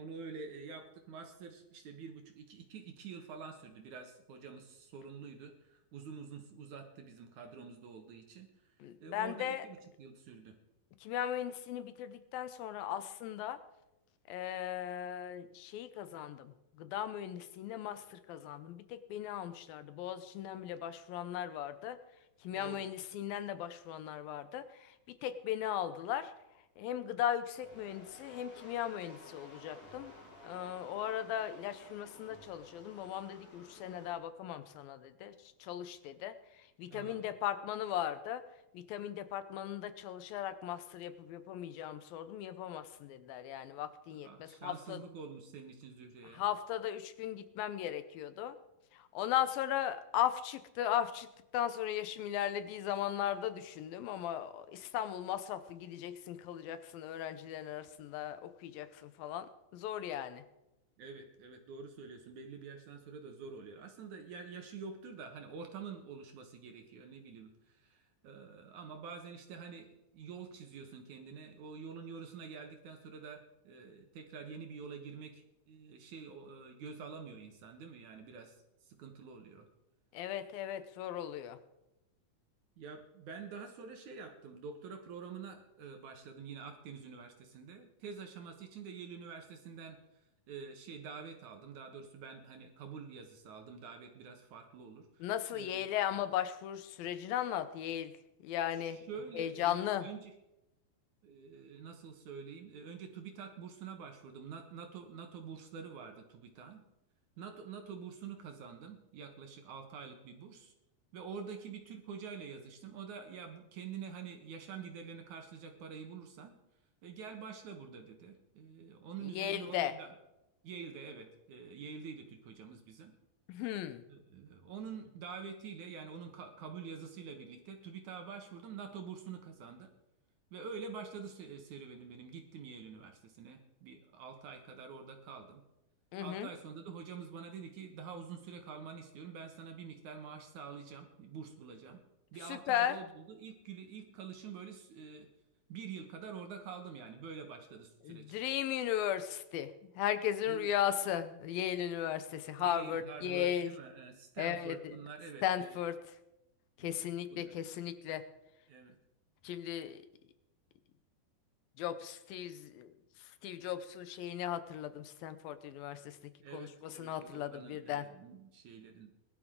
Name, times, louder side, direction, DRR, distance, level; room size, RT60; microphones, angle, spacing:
voice 1, 0.0-8.5 9.0-10.6 22.5-22.8 36.9-37.3 44.1-46.4 61.0-78.5 78.9-79.7 82.8-90.0 90.5-95.8 98.7-100.3 101.2-106.8 107.4-110.7 111.1-116.6 117.0-120.1 120.6-123.1 124.1-129.9 130.5-135.6 136.2-142.0 142.3-145.3 145.7-148.4 150.5-150.7 152.6-155.8 156.8-156.9 157.3-157.6 158.7-159.0 166.4-169.1, right 6 dB, 65° right, 4 dB, 2.5 m, -47 dB
voice 2, 8.8-9.7 11.0-13.6 14.3-22.0 22.4-24.9 25.2-26.3 26.8-30.1 30.4-35.3 35.6-38.4 38.7-45.0 46.3-48.6 48.9-51.3 51.5-60.4 80.1-81.6 95.2-98.1 98.4-99.1 99.3-100.1 119.3-119.9 123.5-124.0 136.1-136.5 142.4-143.0 148.0-153.7 154.4-154.8 155.4-156.0 156.8-158.2 159.4-160.0 161.8-162.9 163.2-166.2 166.5-168.0, left 11 dB, 80° left, 11 dB, 2.7 m, -37 dB
sound 1, 27.6-34.2, left 2 dB, 40° left, 4.2 m, -55 dB
21.0 x 12.0 x 3.8 m, 0.92 s
omnidirectional pair, 4.2 m